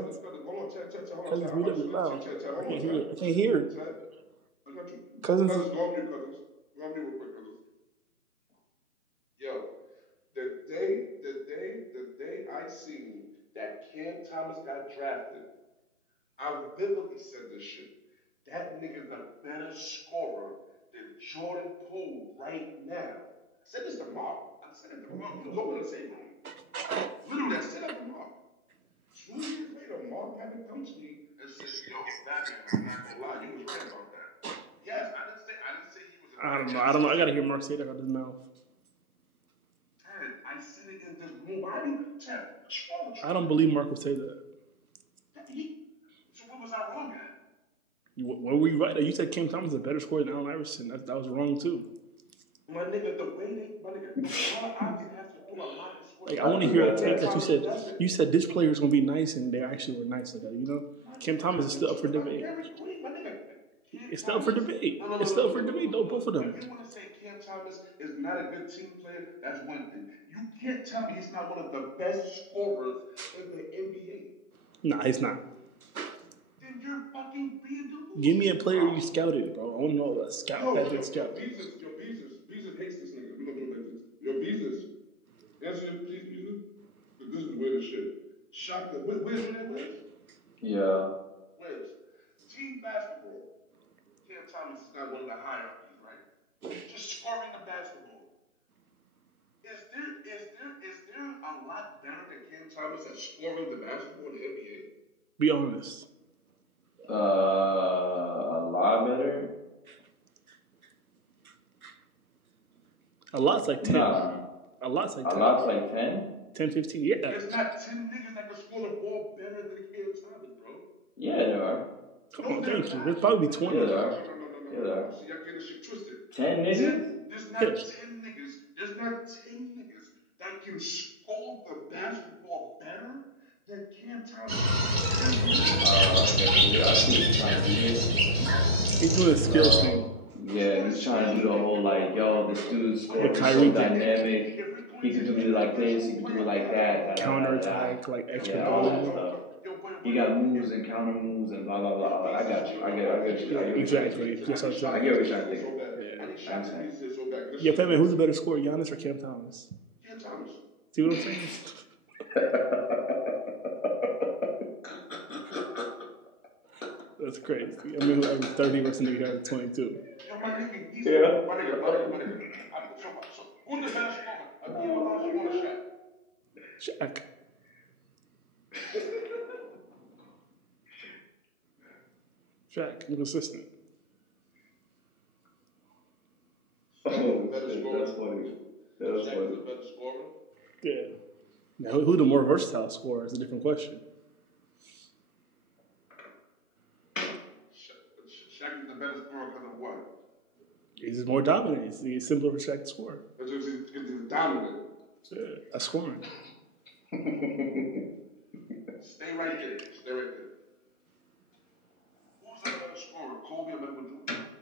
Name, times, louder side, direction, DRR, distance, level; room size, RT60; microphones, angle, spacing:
voice 1, 0.0-3.0 3.7-3.9 4.7-6.3 6.7-7.5 9.4-9.6 10.4-13.2 13.5-15.4 16.4-17.8 18.5-20.5 20.9-23.3 23.7-24.4 24.6-26.3 27.2-28.3 29.1-34.3 34.8-36.2 36.5-37.1 40.0-42.4 42.7-43.6 45.3-45.7 46.3-47.3 52.7-54.1 54.4-57.9 61.0-63.3 63.9-64.5 65.0-74.3 76.6-79.0 80.5-83.9 84.2-84.8 85.6-86.6 87.2-88.1 88.5-89.9 91.6-91.9 92.5-93.4 94.3-96.2 96.9-98.2 99.6-104.8 117.3-120.8 122.4-123.1 123.6-126.4 126.7-127.0 127.3-130.1 130.4-134.6 135.2-136.2 138.1-138.9 140.5-142.8 143.1-144.2 144.6-147.1 147.6-147.7 148.3-150.2 150.5-150.6 152.0-158.0 160.0-160.6 170.3-171.1 171.5-172.4 172.7-175.8 187.1-188.2 188.4-188.5 189.1-190.3 197.7-198.0 198.3-200.0 203.4-204.8 209.0-210.5 212.4-214.3, left 1 dB, 35° left, -2 dB, 1.3 m, -38 dB
voice 2, 1.3-2.2 2.7-3.7 5.2-5.6 25.1-25.6 26.4-27.2 29.4-29.6 31.6-32.2 32.7-32.8 33.7-33.9 34.4-34.6 36.4-38.3 43.2-44.3 48.2-51.8 56.3-57.6 58.0-60.8 61.2-62.5 63.9-66.5 73.2-73.3 74.8-75.4 75.9-76.2 78.1-81.3 89.8-89.9 96.6-96.9 105.4-106.0 107.0-107.1 109.9-110.0 111.8-111.9 113.3-114.1 114.8-115.5 116.6-117.4 122.3-123.9 127.6-127.8 139.0-140.1 140.5-140.6 142.6-142.7 143.2-144.0 145.2-145.5 147.2-149.1 152.5-152.7 153.3-155.1 156.0-156.2 157.6-159.6 160.9-161.8 166.7-166.8 167.2-170.3 176.8-177.1 182.7-183.6 190.8-191.1 191.8-194.0 201.0-203.2 205.3-206.2, right 5 dB, 70° right, 10 dB, 0.7 m, -28 dB
voice 3, 54.2-54.9 55.4-55.9 56.4-57.2 90.6-91.1 107.1-109.5 113.8-114.4 115.2-116.2 121.2-121.8 123.7-124.1 124.7-125.1 126.3-127.0 135.8-138.0 139.5-140.0 140.4-144.4 145.0-147.9 148.4-149.3 150.0-154.1 154.9-155.7 156.5-156.8 161.1-161.6 162.3-163.3 163.6-164.5 164.8-165.9 166.8-166.9 168.0-168.1 170.1-170.6 171.0-171.4 171.8-171.9 172.4-172.6 173.8-174.0 174.7-175.8 176.6-176.8 178.7-179.8 180.9-181.2 181.9-182.0 187.0-188.5 189.0-189.6 196.2-196.3 197.2-197.4 205.8-205.9 206.2-206.4 207.1-208.0 209.5-209.6 212.6-212.8 214.3-214.4, left 2 dB, 60° left, -1 dB, 1.8 m, -28 dB
sound 1, 134.5-139.9, equal, 40° right, 1.1 m, -24 dB
6.4 x 3.7 x 4.8 m, 1.0 s
figure-of-eight pair, 175°, 45 cm